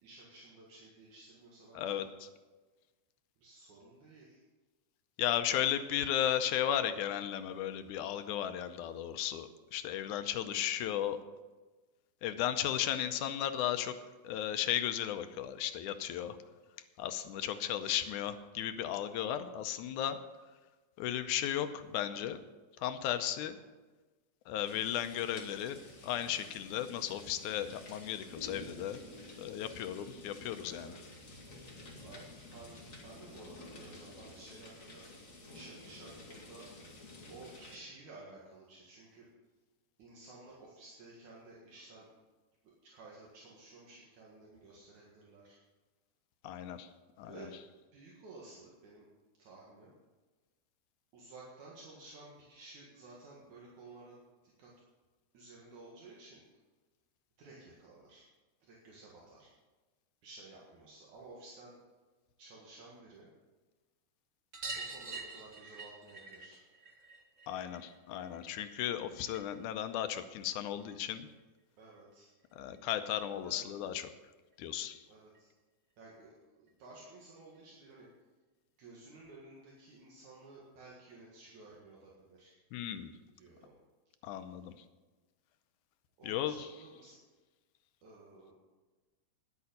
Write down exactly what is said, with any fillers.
iş akışında bir şey değiştirmiyorsa Evet. bir sorun değil. Ya şöyle bir e, şey var ya, genelleme böyle bir algı var yani, daha doğrusu. İşte evden çalışıyor. Evden çalışan insanlar daha çok e, şey gözüyle bakıyorlar, işte yatıyor. Aslında çok çalışmıyor gibi bir algı var. Aslında öyle bir şey yok bence. Tam tersi, e, verilen görevleri aynı şekilde nasıl ofiste yapmam gerekiyorsa evde de e, yapıyorum. Yapıyoruz yani. O kişiyle alakalı bir şey. Çünkü insanlar ofisteyken de işten kaytarıp çalışıyormuş gibi kendilerini gösterebilirler. Aynen. Aynen. Ve büyük olasılık, benim tahminim, uzaktan çalışan bir kişi zaten böyle konulara dikkat üzerinde olacağı için direkt yakalanır. Direkt göze batar bir şey yapmıyorsa. Ama ofisten çalışan biri o konulara o kadar göze batmayabilir. Aynen. Aynen. Çünkü ofiste ne- neden daha çok insan olduğu için Evet. e, kaytarma Yani olasılığı daha çok diyorsun. evet. Yani e, daha çok insan olduğu için değil, hani gözünün önündeki insanı belki yönetici görmüyor olabilir Hmm, diyorum. anladım. Onun Yo, dışında nasıl eee,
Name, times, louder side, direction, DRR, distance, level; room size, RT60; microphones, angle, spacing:
voice 1, 0.0-2.0 3.4-4.4 17.5-18.0 23.3-23.6 30.7-31.1 32.0-35.1 35.5-36.7 37.3-39.3 40.0-42.1 42.8-45.6 47.2-47.5 47.9-49.1 49.4-49.9 51.1-54.2 54.6-54.7 55.3-56.4 57.4-58.3 58.6-59.5 60.2-61.7 62.4-63.3 64.8-66.6 71.8-72.3 73.4-73.7 75.1-75.5 76.0-78.1 78.8-82.5 83.3-83.7 86.2-87.2 88.0-88.5, right 2 dB, 70° right, -4 dB, 3.1 m, -54 dB
voice 2, 1.7-2.3 5.2-11.2 12.2-13.9 14.2-16.4 17.0-20.2 21.0-22.4 22.8-23.6 24.5-29.0 29.4-31.0 46.4-46.9 47.2-47.5 67.5-71.3 72.5-74.1 74.6-75.1 82.7-83.1 84.2-84.7 86.2-86.5, left 10 dB, 85° left, 9 dB, 2.2 m, -35 dB
sound 1, 24.6-37.8, left 2 dB, 25° left, 2.4 m, -51 dB
sound 2, 64.5-69.6 69.9-71.1 72.4-72.5 72.7-72.8 73.1-73.2 74.5-74.6 74.9-75.0 75.3-75.4 76.7-76.8 77.5-77.6, right 3 dB, 35° right, 1.4 m, -47 dB
10.5 x 8.5 x 7.9 m, 1.3 s
omnidirectional pair, 3.6 m